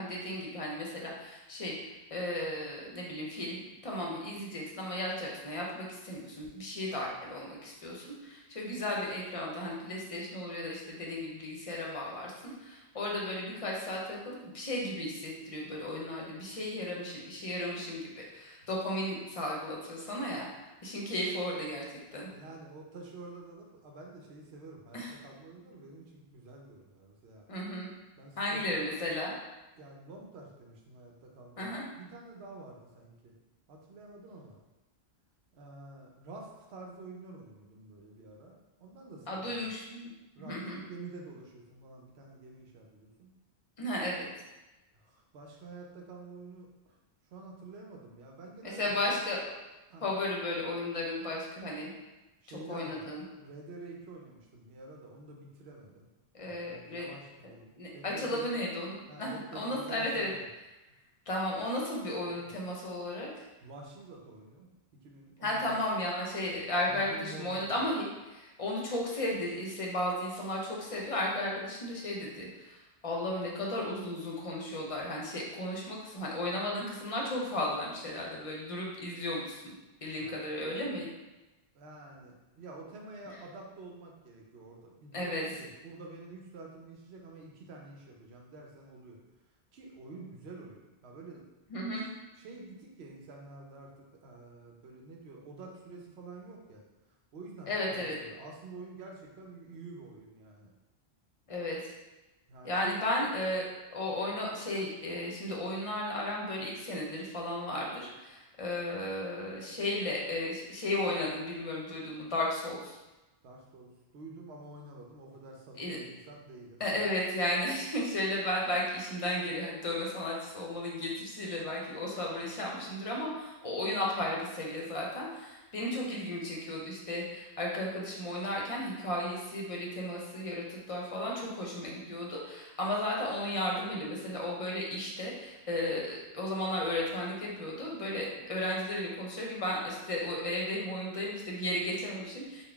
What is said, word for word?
Dediğin gibi hani mesela şey e, ne bileyim film tamam izleyeceksin ama yapacaksın, yapmak istemiyorsun. Bir şeye dahil olmak istiyorsun. Şöyle güzel bir ekranda hani PlayStation olur ya da işte dediğim gibi bilgisayara bağlarsın. Orada böyle birkaç saat takılıp bir şey gibi hissettiriyor böyle oyunlarda. Bir şey yaramışım, işe yaramışım gibi. Dopamin salgılatıyor sana ya. İşin keyfi orada gerçekten. Yani o taşı orada da ben de şeyi seviyorum. Hayatta kalma oyunları benim için güzel bir oyun. Mesela Hı hı. ben Hangileri size mesela? yani Long Dark demiştim hayatta kalma Hı hı. oyunu. Bir tane daha vardı sanki. Hatırlayamadım ama. Ee, Rust tarzı oyunlar oynuyordum böyle bir ara. Ondan da Aa, sıkıldım. duymuştum. Hı Rust hı. gemide dolaşıyorsun falan. Bir tane gemi inşa ediyorsun. Ha, evet. Başka hayatta kalma oyunu şu an hatırlayamadım ya. Ben Mesela genelde başka ha, favori böyle oyunların başka hani çok şeyi oynadığın. oynadım. R D R iki oynamıştım bir ara da onu da bitiremedim. Ee, Bayağı re, yavaş bir oyun. ne, R D R açılımı neydi onun? ha, Red Dead O nasıl? Evet Redemption evet. iki. Tamam. O nasıl bir oyun teması olarak? Vahşi Batı oyunu. Ha iki bin on dört. tamam ya şey erkek iki bin arkadaşım on oynadı dört. ama onu çok sevdi. İşte bazı insanlar çok seviyor. Erkek arkadaşım da şey dedi. Allah'ım ne kadar uzun uzun konuşuyorlar. Hani şey konuşma kısmı hani oynamadığın kısımlar çok fazlaymış herhalde. Böyle durup izliyormuşsun. Bildiğim kadarıyla öyle mi? Yani ya o temaya adapte olmak gerekiyor orada. Bir diyorsun Evet. ki burada benim üç saatimi geçecek ama iki tane iş yapacağım dersen oluyor. Ki oyun güzel oyun. Ya böyle Hı hı. şey bitik ya insanlarda artık eee, böyle ne diyor odak süresi falan yok ya. O yüzden Evet sıkıntı evet. oluyor. Aslında oyun gerçekten iyi bir oyun yani. Evet. Yani Yani şey ben e, o oyunu şey e, şimdi oyunlarla aram böyle iki senedir falan vardır. E, şeyle e, şeyi oynadım bilmiyorum duydun mu Dark Souls. Dark Souls duydum ama oynamadım. O kadar sabırlı bir E, insan değilim. Evet yani şöyle ben belki işimden geri hani dövme sanatçısı olmanın getirisiyle belki o sabrı şey yapmışımdır ama o oyun apayrı bir seviye zaten. Benim çok ilgimi çekiyordu işte erkek arkadaşım oynarken hikayesi, böyle teması, yaratıklar falan çok hoşuma gidiyordu. Ama zaten onun yardımıyla mesela o böyle işte e, o zamanlar öğretmenlik yapıyordu. Böyle öğrencileriyle konuşuyor ki ben işte o evdeyim, oyundayım işte bir yere geçememişim.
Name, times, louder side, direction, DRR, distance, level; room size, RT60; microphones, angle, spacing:
voice 1, 0.0-22.3 24.9-25.1 27.5-27.9 28.4-29.3 31.6-31.9 39.3-40.1 40.4-40.8 43.8-44.3 48.6-49.4 50.0-51.9 52.7-53.2 56.3-57.1 57.8-60.3 61.3-63.3 65.4-72.8 73.0-79.7 80.0-81.1 85.1-85.4 91.7-92.0 97.7-98.2 101.5-101.9 102.6-103.6 103.9-113.0 115.8-116.0 116.8-142.6, left 1 dB, 40° left, -2 dB, 0.7 m, -34 dB
voice 2, 22.3-27.4 28.2-28.9 29.7-33.3 33.7-34.6 35.5-39.7 40.4-43.3 44.9-47.0 47.3-48.9 49.9-50.0 52.4-53.1 53.4-56.1 56.4-58.5 59.1-60.3 62.3-62.5 63.6-64.7 65.0-65.7 66.8-67.9 80.1-80.4 81.7-89.2 89.7-91.4 91.9-92.1 92.4-96.8 97.3-100.7 102.5-103.0 113.4-117.0, right 3 dB, 80° right, 0 dB, 0.9 m, -48 dB
3.9 x 2.2 x 3.4 m, 1.0 s
omnidirectional pair, 1.1 m